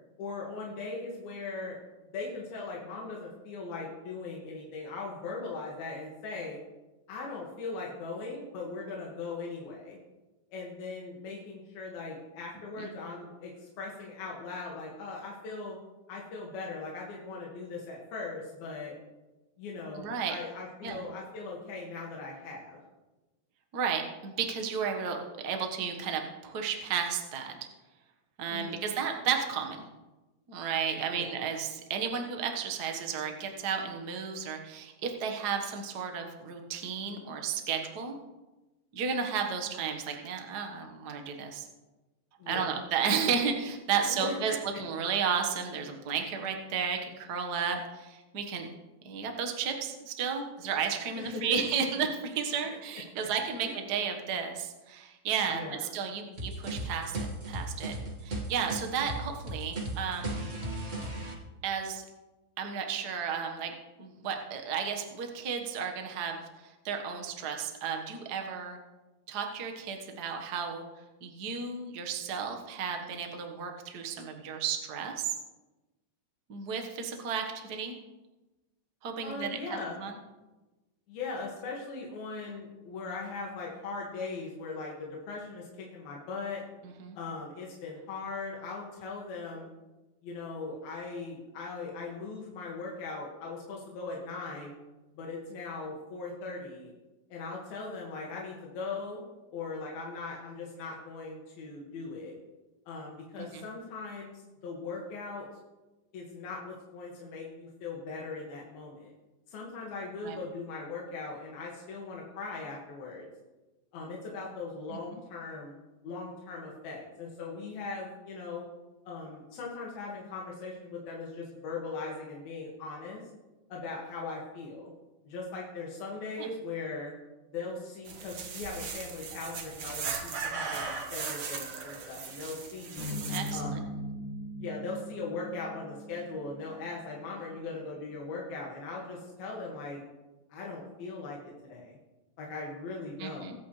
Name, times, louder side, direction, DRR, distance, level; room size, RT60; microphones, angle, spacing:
voice 1, 0.2-1.8 2.1-6.6 7.1-10.0 10.5-15.8 16.1-18.9 19.6-22.8 28.5-28.9 31.1-31.3 42.4-42.7 44.1-44.6 51.2-51.8 52.6-53.0 53.6-53.7 55.4-55.9 79.2-80.0 81.1-86.6 87.2-89.7 90.2-94.8 95.1-96.9 97.3-99.2 99.5-102.3 102.9-105.5 106.1-109.1 109.5-113.3 113.9-115.8 116.0-118.6 119.1-123.2 123.7-124.9 125.3-127.1 127.5-133.1 133.5-133.9 134.6-140.0 140.5-142.0 142.4-143.5, left 3 dB, 90° left, -3 dB, 3.7 m, -39 dB
voice 2, 20.0-20.3 20.8-21.0 23.7-27.5 28.4-29.8 30.5-38.2 38.9-41.7 42.5-48.7 49.0-52.1 52.3-55.6 55.9-58.0 58.2-60.4 61.6-62.0 62.6-63.7 64.0-68.8 69.3-70.8 71.2-75.3 76.5-78.0 79.0-80.2 86.8-87.2 103.4-103.7 110.2-110.4 126.4-126.5 133.3-133.8 143.2-143.5, right 6 dB, 90° right, 3 dB, 0.8 m, -33 dB
sound 1, 56.4-61.3, right 1 dB, 35° right, 1.0 m, -36 dB
sound 2, 128.1-133.5, right 5 dB, 65° right, 1.3 m, -38 dB
sound 3, 133.0-137.3, left 1 dB, 65° left, 1.1 m, -39 dB
23.0 x 8.9 x 3.2 m, 1.1 s
omnidirectional pair, 4.1 m